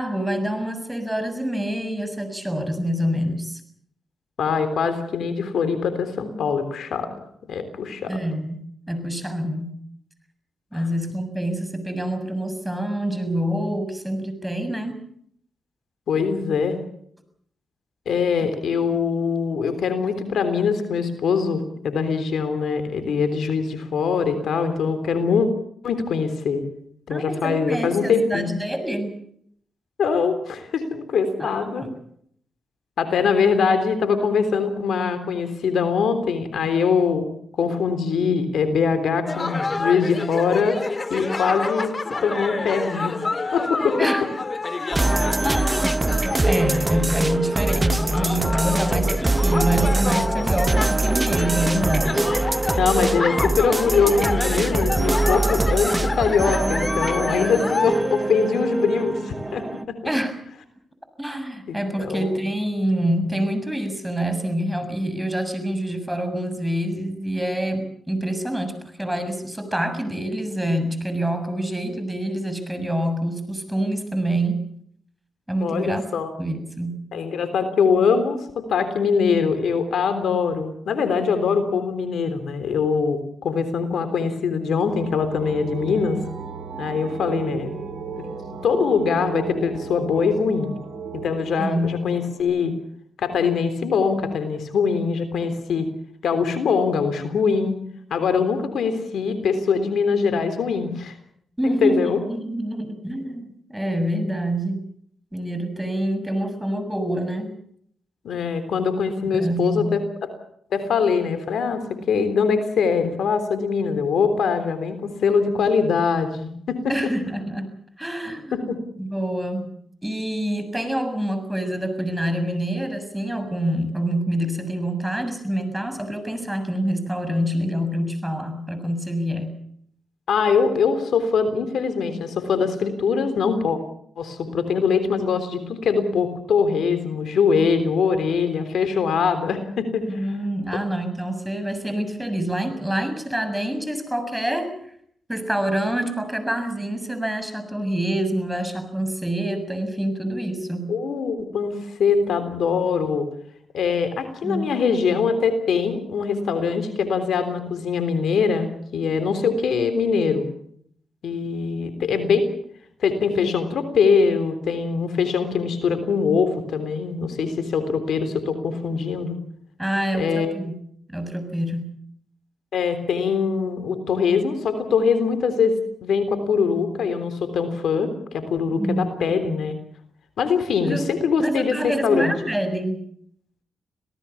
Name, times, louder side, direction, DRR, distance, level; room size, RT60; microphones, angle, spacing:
voice 1, 0.0-3.6 8.1-9.7 10.7-15.0 27.1-29.2 31.4-31.9 44.0-44.2 44.9-45.0 45.4-52.3 60.0-60.4 61.2-74.7 75.5-76.0 76.4-77.0 91.6-91.9 101.6-104.8 105.3-107.5 109.3-110.0 116.9-117.7 118.0-118.6 119.0-119.7 120.0-129.6 140.1-144.7 145.3-150.9 154.4-154.7 169.8-170.7 171.1-171.9 178.8-179.1 180.8-181.1 181.4-183.0, right 1 dB, 10° right, 9 dB, 6.9 m, -26 dB
voice 2, 4.4-7.1 7.5-8.1 16.1-16.7 18.0-25.5 25.8-26.6 27.1-28.5 30.0-31.8 33.0-37.3 37.6-40.8 41.1-41.9 42.2-43.2 43.5-44.0 44.8-45.0 45.5-45.7 52.8-60.0 61.7-62.3 75.6-76.3 77.1-86.2 86.8-87.7 88.2-88.3 88.6-90.7 91.2-92.7 93.2-95.9 96.2-97.8 98.1-101.1 101.6-102.2 108.2-110.0 110.7-116.8 118.5-118.8 130.3-133.8 134.2-140.1 150.9-153.3 153.7-160.5 161.2-162.4 163.0-169.4 170.1-170.5 172.7-179.7 180.4-182.3, left 5 dB, 75° left, 9 dB, 3.5 m, -22 dB
sound 1, 39.3-57.9, left 3 dB, 40° left, 2.3 m, -28 dB
sound 2, 44.9-59.8, right 2 dB, 30° right, 1.3 m, -23 dB
sound 3, 84.9-92.4, right 5 dB, 75° right, 5.9 m, -35 dB
26.5 x 18.0 x 7.2 m, 0.68 s
supercardioid pair, 45°, 0 cm